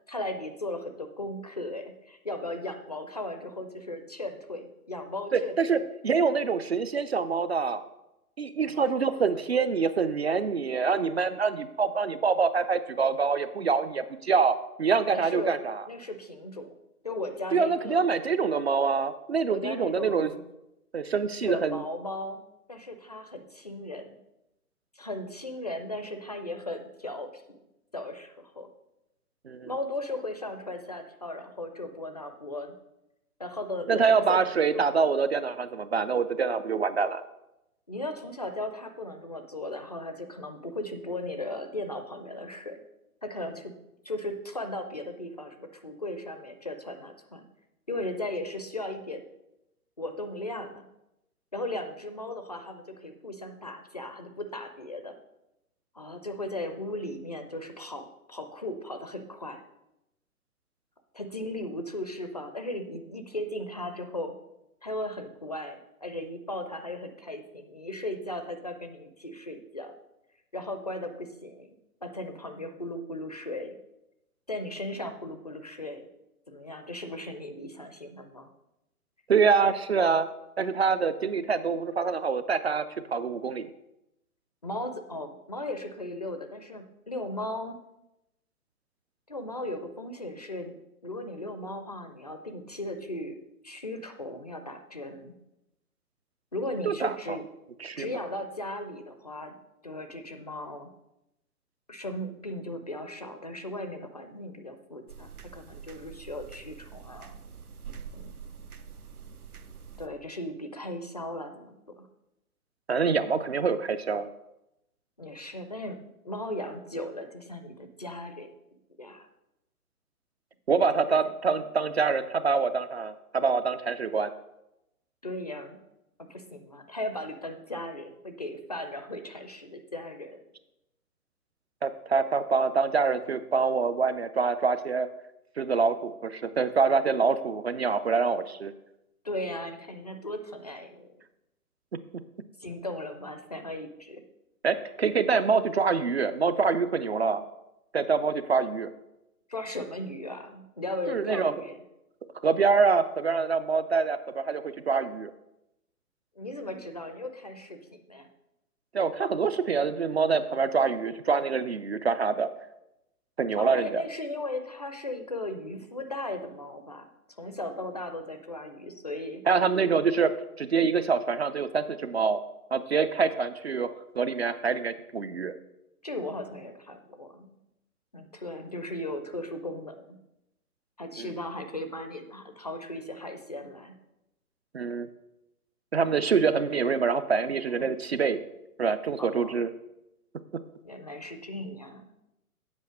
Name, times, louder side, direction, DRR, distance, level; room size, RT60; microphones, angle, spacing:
voice 1, 0.1-5.8 8.6-8.8 15.1-15.6 15.9-16.7 17.0-18.0 19.5-20.4 21.4-22.4 22.7-24.2 24.9-27.6 27.9-28.7 29.7-32.7 33.4-34.9 37.9-42.8 43.2-43.8 44.0-47.4 47.9-49.2 50.0-50.8 51.5-55.1 55.9-59.6 61.1-64.4 64.8-69.9 70.5-71.8 72.0-73.8 74.5-76.1 76.5-78.5 84.6-87.7 89.3-90.8 91.0-93.4 93.6-95.3 96.5-97.5 98.0-99.6 99.8-100.9 101.9-107.4 108.1-108.4 110.0-112.1 115.2-118.5 119.0-119.3 121.1-121.2 121.5-121.6 125.2-125.8 126.2-130.4 139.2-141.1 142.6-144.2 149.5-151.8 156.4-158.3 163.6-167.1 167.4-169.4 176.0-177.5 178.1-180.2 181.0-183.9 189.2-189.6 190.8-192.1, left 1 dB, 30° left, 7 dB, 0.4 m, -37 dB
voice 2, 5.3-7.8 8.4-15.8 17.5-20.3 20.9-21.8 29.5-29.7 33.9-37.2 79.3-80.3 80.6-82.8 83.1-83.7 96.8-97.4 97.8-98.1 112.9-114.3 120.7-124.3 131.8-135.1 135.6-138.7 144.6-147.4 147.9-148.9 151.1-151.5 152.4-155.3 158.9-162.5 163.4-164.0 169.5-170.3 170.6-172.4 172.7-173.9 174.2-175.5 181.2-181.3 184.7-185.1 185.9-188.4 188.8-189.7, right 5 dB, 45° right, 13 dB, 0.5 m, -25 dB
sound 1, 105.1-110.1, right 7 dB, 75° right, 0.9 m, -45 dB
8.3 x 5.2 x 6.3 m, 0.87 s
figure-of-eight pair, 125°, 45 cm